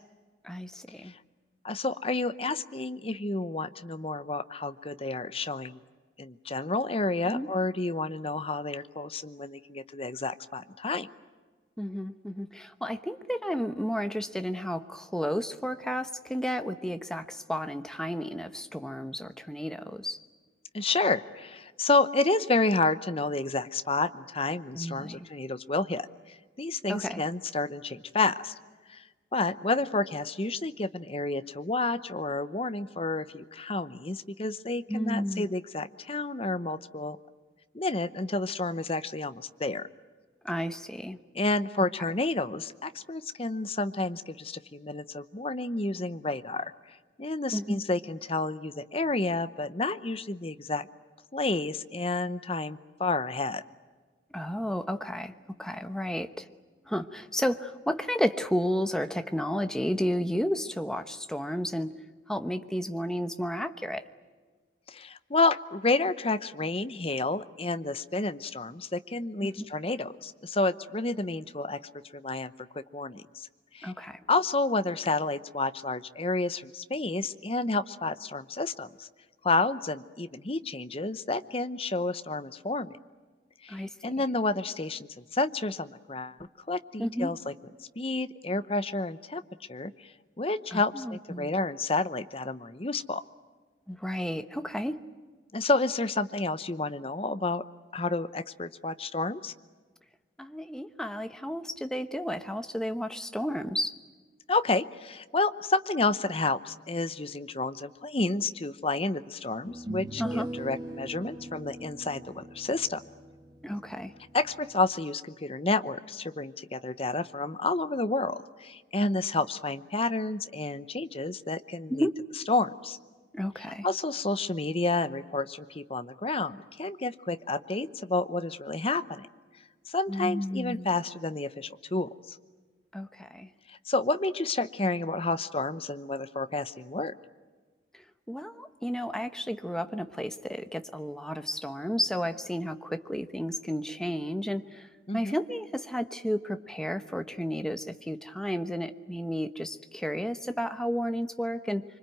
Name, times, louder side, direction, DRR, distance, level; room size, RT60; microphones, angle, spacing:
voice 1, 0.4-1.1 7.2-7.5 11.8-20.2 24.7-25.3 26.9-27.2 34.9-35.5 40.4-41.2 47.5-47.8 54.3-56.5 56.9-61.9 62.3-64.1 69.4-69.7 73.8-74.2 83.7-83.9 87.0-87.3 90.7-91.5 93.9-94.9 100.4-104.0 110.2-110.5 113.6-114.1 121.9-122.1 123.3-123.9 130.1-130.9 132.9-133.5 138.3-144.9 145.1-151.8, equal, 5° left, 8 dB, 0.9 m, -32 dB
voice 2, 1.6-5.8 6.2-11.1 20.7-28.5 28.9-29.0 29.3-37.2 37.7-39.8 41.3-50.9 51.3-53.6 64.9-71.8 72.1-73.5 73.7-73.9 74.3-79.1 79.4-83.0 83.6-86.4 86.7-87.5 88.0-89.4 89.7-93.2 95.5-97.6 97.9-99.5 104.5-113.0 114.3-122.1 122.5-123.0 123.6-129.3 129.9-132.4 133.7-137.1 145.1-145.4, left 3 dB, 30° left, 12 dB, 0.8 m, -30 dB
sound 1, 108.6-108.7 109.7-114.9, right 1 dB, 20° right, 1.8 m, -41 dB
25.5 x 24.5 x 9.2 m, 1.4 s
head